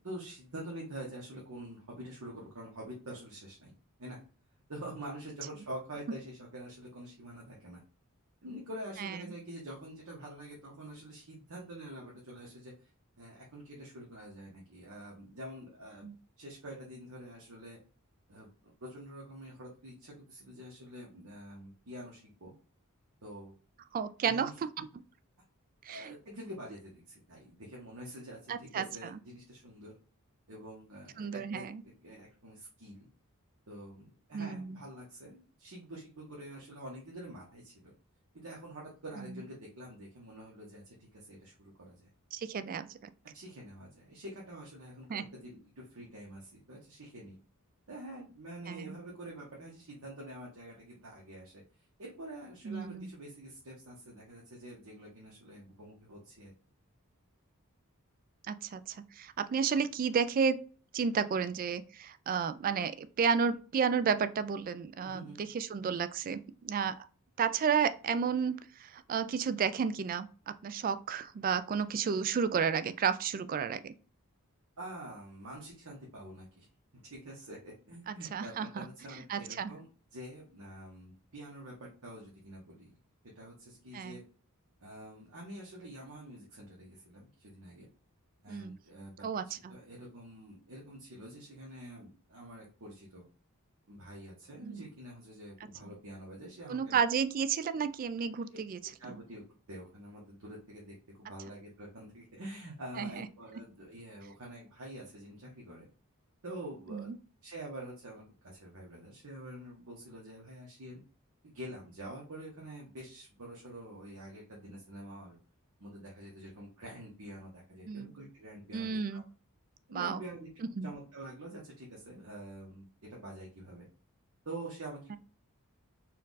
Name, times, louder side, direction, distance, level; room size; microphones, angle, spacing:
voice 1, 0.0-3.7 4.0-4.2 4.7-7.8 8.4-12.7 13.2-16.1 16.4-17.8 18.3-22.5 23.2-23.5 24.2-24.5 25.9-29.9 30.5-31.7 32.0-33.1 33.7-37.9 38.3-42.1 43.2-47.4 47.9-51.6 52.0-56.5 65.0-65.4 74.8-76.7 77.1-79.9 80.1-82.9 83.2-84.2 84.8-87.9 88.4-93.2 93.9-97.0 99.0-99.4 99.7-105.8 106.4-107.1 107.4-111.0 111.4-115.4 115.8-119.2 119.9-120.5 120.8-123.8 124.4-125.2, right 1 dB, 75° right, 1.1 m, -47 dB
voice 2, 23.9-24.9 25.8-26.1 28.5-29.2 31.2-31.8 34.3-34.8 42.3-42.9 45.1-45.2 48.7-49.0 52.6-53.1 58.5-60.6 60.9-67.1 67.4-74.0 78.1-78.9 79.1-79.7 83.9-84.2 88.5-88.8 89.2-89.8 94.6-94.8 95.8-95.9 96.7-98.8 99.1-99.2 103.0-103.3 106.9-107.2 117.9-118.1 118.7-119.3 119.9-120.2 120.8-120.9 125.1-125.2, right 6 dB, 40° right, 0.3 m, -32 dB
4.4 x 2.4 x 3.9 m
head